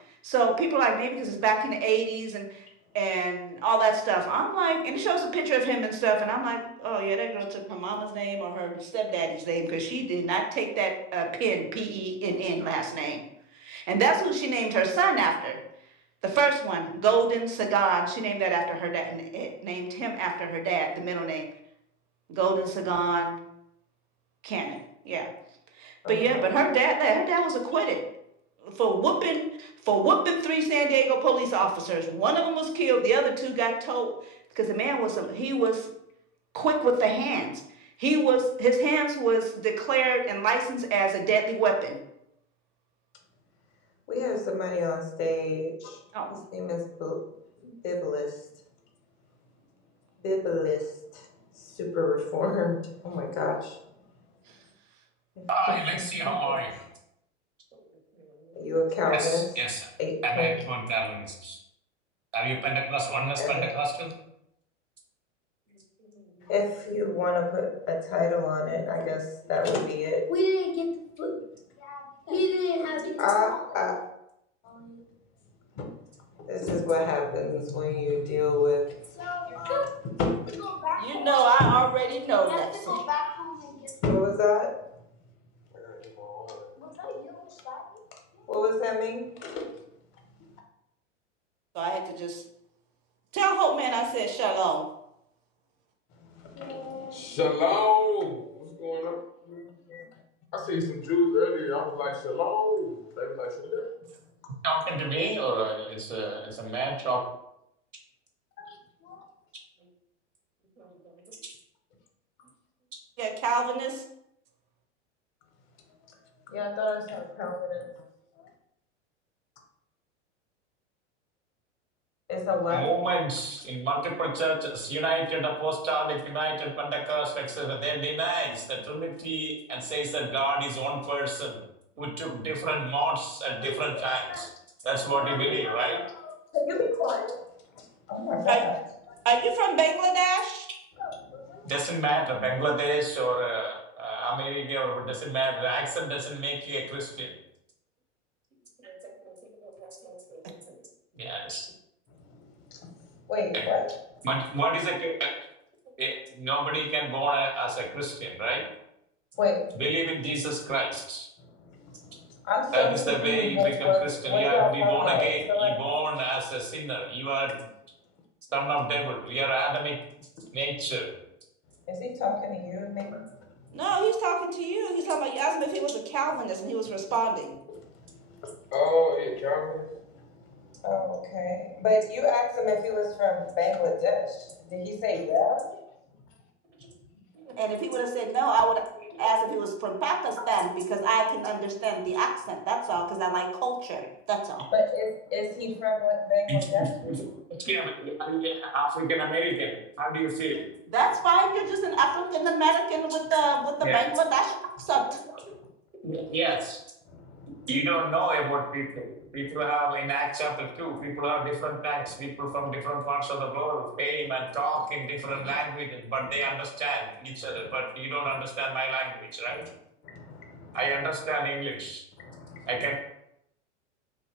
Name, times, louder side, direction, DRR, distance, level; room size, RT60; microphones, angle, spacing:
voice 1, 0.2-2.7 2.9-13.2 13.6-15.6 16.2-21.5 22.3-23.4 24.4-25.3 25.8-28.0 28.6-35.9 36.5-37.6 38.0-42.0 46.1-46.3 81.0-83.0 91.7-92.4 93.3-94.9 113.2-114.0 138.5-138.6 139.2-140.7 173.7-177.5 187.6-188.8 189.2-194.6 200.9-204.6 204.9-205.2, right 5 dB, 35° right, 4 dB, 0.4 m, -26 dB
voice 2, 26.0-26.5 44.1-46.0 46.3-47.2 47.8-48.3 50.2-51.2 51.6-53.8 55.4-55.5 55.9-56.0 58.6-59.4 60.0-60.5 63.4-63.7 66.5-70.9 71.2-71.4 71.8-73.9 74.6-75.0 75.8-75.9 76.5-81.7 82.4-82.6 82.9-84.7 85.7-88.0 88.5-89.6 96.4-99.2 99.5-100.0 100.5-103.9 108.6-108.8 109.0-109.2 116.5-117.9 122.3-122.8 128.4-128.6 133.6-134.4 135.1-136.0 136.5-137.4 138.1-138.8 141.0-141.6 152.7-152.8 153.3-153.9 159.4-159.6 161.7-165.8 171.9-173.2 178.1-178.2 178.7-179.9 180.8-185.6 194.7-196.9 207.1-207.7 211.0-211.1 215.3-215.5 217.4-217.7 220.0-220.8 222.2-222.7, left 4 dB, 30° left, 3 dB, 0.6 m, -28 dB
voice 3, 55.5-56.7 58.2-58.6 59.0-59.8 60.2-61.6 62.3-64.1 66.0-66.5 104.6-107.2 110.8-110.9 111.3-111.5 122.7-131.6 132.0-134.5 134.8-136.0 141.6-147.3 148.8-149.3 149.6-150.8 151.1-151.7 153.5-153.7 154.2-155.3 156.0-158.6 159.7-161.3 162.7-167.6 168.5-170.3 170.5-171.1 173.0-173.2 175.0-175.1 179.2-179.3 187.3-187.5 188.1-188.2 196.5-197.3 197.6-200.6 203.8-204.0 206.0-206.8 207.7-219.6 220.7-222.0 222.7-222.9, right 2 dB, 85° right, 1 dB, 0.8 m, -30 dB
2.6 x 2.1 x 2.9 m, 0.77 s
figure-of-eight pair, 95°, 36 cm